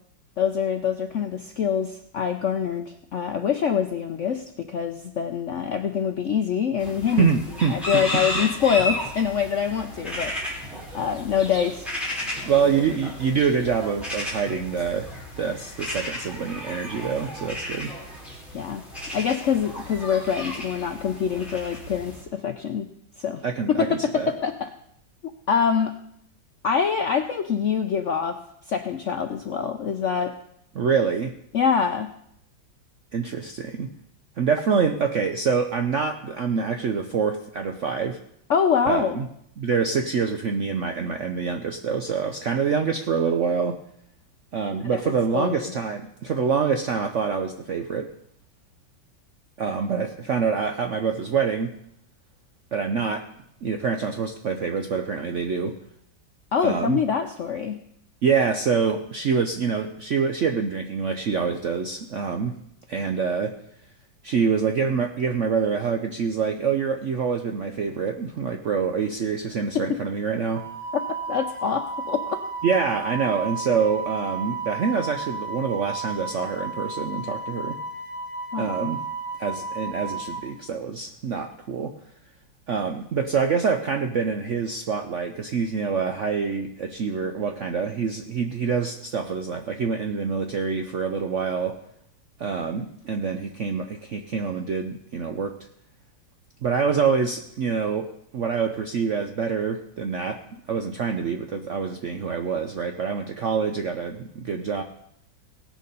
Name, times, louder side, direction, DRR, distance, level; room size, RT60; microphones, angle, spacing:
voice 1, 0.4-7.2 7.7-11.9 18.5-18.8 19.1-22.9 23.2-24.7 25.2-25.9 26.6-28.4 28.7-30.4 31.5-32.1 38.5-39.2 44.7-45.0 45.3-45.6 56.5-57.8 69.7-69.8 71.1-72.4 78.5-78.9, left 7 dB, 70° left, 6 dB, 0.7 m, -25 dB
sound 1, 6.8-22.2, left 1 dB, ahead, 3.2 m, -34 dB
voice 2, 7.2-8.0 12.4-17.9 23.4-24.3 30.7-31.4 33.1-33.9 34.4-38.2 38.8-39.3 39.6-43.8 44.5-48.1 49.6-51.7 52.7-53.3 53.6-55.8 56.6-57.0 58.2-62.6 62.9-63.6 64.2-70.7 72.6-77.8 78.6-79.0 79.4-82.0 82.7-91.8 92.4-95.6 96.6-104.8, right 6 dB, 70° right, 5 dB, 0.7 m, -26 dB
Wind instrument woodwind instrument, 70.5-80.4, right 4 dB, 50° right, 3.9 m, -33 dB
18.0 x 6.6 x 5.4 m, 0.72 s
omnidirectional pair, 2.1 m